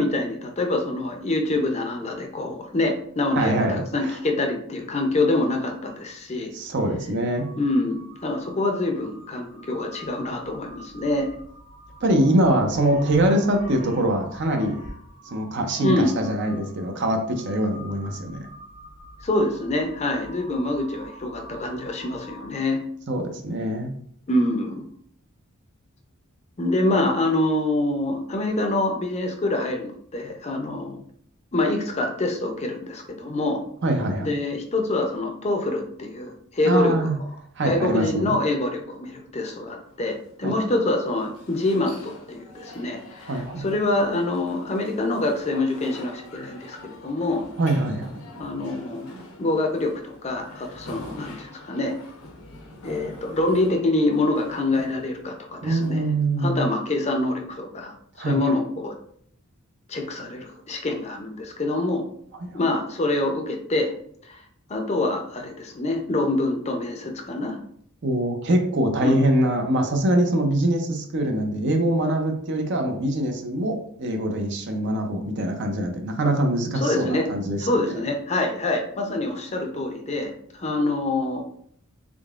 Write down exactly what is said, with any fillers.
みたいに例えばその YouTube だなんだでこうね生の映画たくさん聞けたりっていう環境でもなかったですし、はいはい、そうですね、うん、だからそこは随分環境が違うなと思いますね。やっぱり今はその手軽さっていうところはかなりその進化したじゃないですけど、うん、変わってきたように思いますよね。そうですね、はい、随分間口は広がった感じはしますよね。そうですね、うん、でまああのアメリカのビジネススクール入るのってあの、まあ、いくつかテストを受けるんですけども、はいはいはい、で一つはその トーフル っていう英語力を、はい、外国人の英語力を見るテストがあって、でもう一つはその ジーマット っていうですね、はいはい、それはあのアメリカの学生も受験しなくちゃいけないんですけれども、はいはいはい、あの語学力とか、あとその何ていうんですかね、えーと、論理的にものが考えられるかとかですね、あとはまあ計算能力とかそういうものをこうチェックされる試験があるんですけども、まあそれを受けて、あとはあれですね、論文と面接かな。お結構大変な、まあさすがにそのビジネススクールなんで英語を学ぶっていうよりかはもうビジネスも英語で一緒に学ぼうみたいな感じなんで、なかなか難しそうな感じですね。そうですね、はいはい、まさにおっしゃる通りで、あの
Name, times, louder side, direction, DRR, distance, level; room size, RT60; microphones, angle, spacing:
voice 1, 0.0-6.5 7.6-11.3 15.8-16.2 19.2-22.8 24.3-24.8 26.6-31.0 31.5-33.6 34.2-37.0 37.7-47.5 48.4-51.9 52.8-56.1 56.4-59.0 59.9-62.0 62.5-63.9 64.3-64.4 64.7-67.6 69.0-69.2 76.7-77.3 77.6-81.4, left 2 dB, 30° left, 3 dB, 0.5 m, -25 dB
voice 2, 3.4-4.1 6.5-7.5 12.0-14.8 15.3-18.5 23.1-23.9 33.8-34.3 36.6-37.2 37.6-38.3 40.4-40.5 43.3-43.6 47.6-48.1 55.6-56.7 58.2-58.4 62.4-62.5 68.0-78.1, right 1 dB, 55° right, 4 dB, 0.6 m, -23 dB
Crow, 7.3-22.8, equal, 35° right, 1.2 m, -46 dB
sound 1, 39.9-56.9, left 2 dB, 90° left, 1.0 m, -45 dB
3.7 x 3.6 x 2.4 m, 0.63 s
head